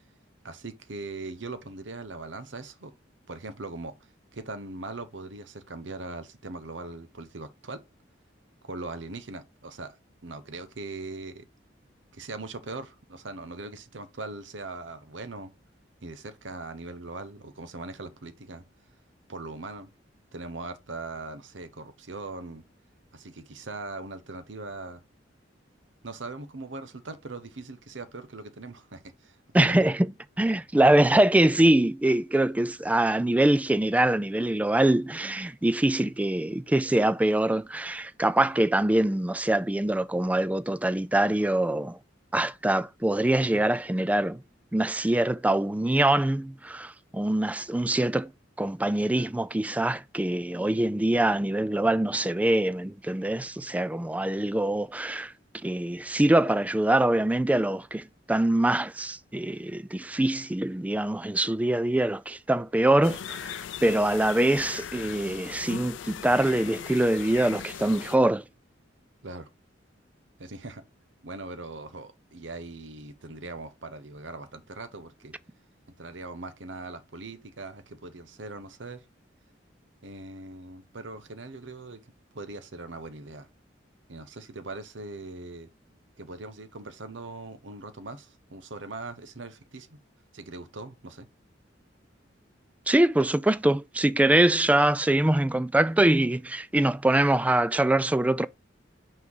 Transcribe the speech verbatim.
Así que yo lo pondría en la balanza eso, por ejemplo, como qué tan malo podría ser cambiar al sistema global político actual con los alienígenas. O sea, no creo que, que sea mucho peor. O sea, no, no creo que el sistema actual sea bueno ni de cerca a nivel global o cómo se manejan las políticas por lo humano. Tenemos harta, no sé, corrupción, así que quizá una alternativa no sabemos cómo puede resultar, pero es difícil que sea peor que lo que tenemos. La verdad que sí, eh, creo que es a nivel general, a nivel global, difícil que, que sea peor. Capaz que también, no sea, viéndolo como algo totalitario, hasta podría llegar a generar una cierta unión, una- un cierto compañerismo quizás que hoy en día a nivel global no se ve, ¿me entendés? O sea, como algo que sirva para ayudar obviamente a los que están más eh, difícil, digamos, en su día a día, a los que están peor, pero a la vez eh, sin quitarle el estilo de vida a los que están mejor. Claro, sería bueno, pero y ahí tendríamos para divagar bastante rato porque entraríamos más que nada a las políticas, que podrían ser o no ser. Eh, pero en general yo creo que podría ser una buena idea. Y no sé si te parece que podríamos seguir conversando un rato más un sobre más escenarios ficticios. Si que te gustó, no sé. Sí, por supuesto. Si querés, ya seguimos en contacto y, y nos ponemos a charlar sobre otro.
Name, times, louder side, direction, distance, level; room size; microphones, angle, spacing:
voice 1, 0.4-2.9 3.3-3.9 4.3-7.8 8.6-10.0 10.2-11.4 12.1-15.5 16.0-18.6 19.3-19.9 20.3-22.6 23.1-25.0 26.0-29.9 69.2-69.5 70.4-70.8 71.2-75.3 76.0-79.0 80.0-82.0 82.3-83.5 84.1-85.7 86.2-90.0 90.3-91.3, right 3 dB, 80° right, 0.9 m, -40 dB
voice 2, 29.5-30.1 30.4-42.0 42.3-44.4 44.7-48.3 48.6-55.3 55.6-68.4 92.9-98.5, right 1 dB, 10° right, 0.3 m, -24 dB
sound 1, 63.0-68.2, left 8 dB, 80° left, 0.4 m, -39 dB
6.0 x 4.6 x 3.8 m
head